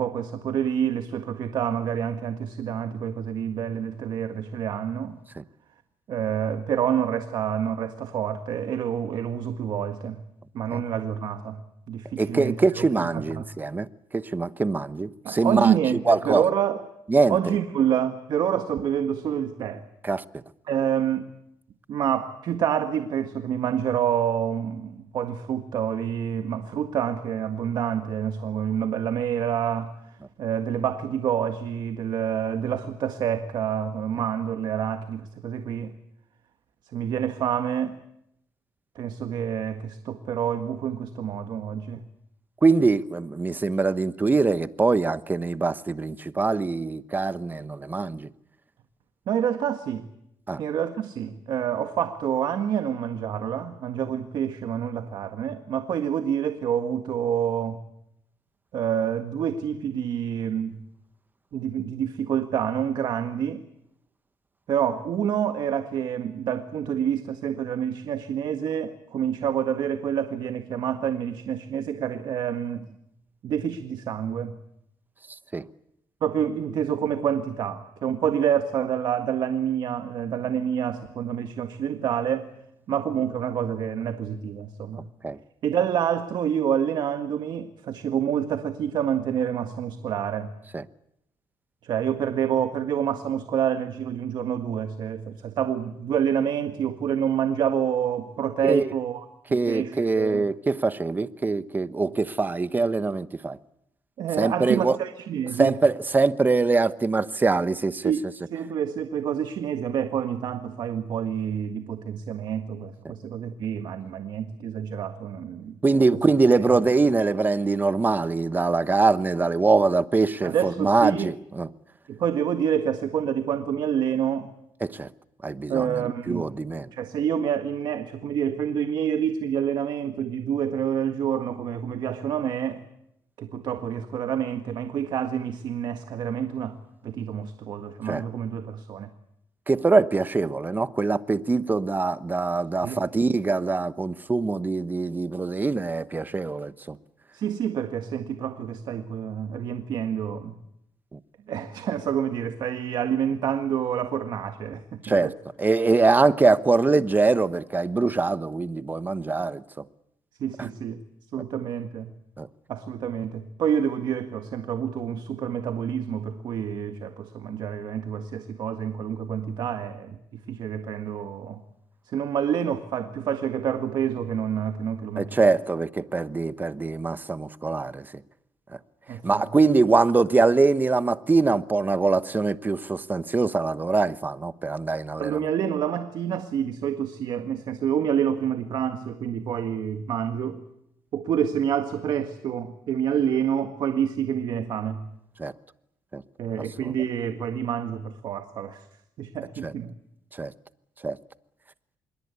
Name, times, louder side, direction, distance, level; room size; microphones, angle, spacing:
voice 1, 0.0-5.2 6.1-10.2 10.5-11.6 11.9-12.6 13.0-13.5 15.2-16.8 17.3-19.9 20.7-21.3 21.9-29.9 30.4-36.0 36.9-38.0 39.0-42.0 49.3-50.1 50.6-57.8 58.7-60.8 61.5-63.6 64.7-72.9 73.4-74.6 76.2-82.5 82.9-85.1 85.6-90.5 91.8-99.2 99.7-100.5 104.2-105.7 108.0-115.7 120.4-121.3 122.1-124.5 125.7-126.5 126.9-132.8 133.4-136.8 137.0-139.1 142.8-143.0 147.3-150.6 151.5-155.3 160.4-161.0 161.3-162.1 162.7-171.6 172.1-175.3 179.1-179.4 185.2-190.6 191.1-195.1 196.4-198.9 199.2-199.9, right 9 dB, 70° right, 1.8 m, -27 dB
voice 2, 12.2-13.9 14.1-15.8 16.1-16.4 17.1-17.4 20.0-20.4 42.6-48.3 50.5-50.6 75.5-75.7 85.2-85.4 90.7-90.8 98.6-98.9 99.5-103.6 104.4-105.0 105.6-108.1 113.0-113.1 115.8-121.7 124.8-125.1 125.4-126.9 138.1-138.2 139.7-147.0 151.1-151.2 155.0-155.3 155.6-159.6 160.6-160.7 162.4-162.5 175.2-178.2 179.2-185.5 195.4-195.5 196.1-196.2 196.8-196.9 199.6-199.7 200.3-200.5 201.0-201.2, right 3 dB, 25° right, 1.2 m, -23 dB
26.5 x 22.5 x 8.4 m
cardioid pair, 90°, 8 cm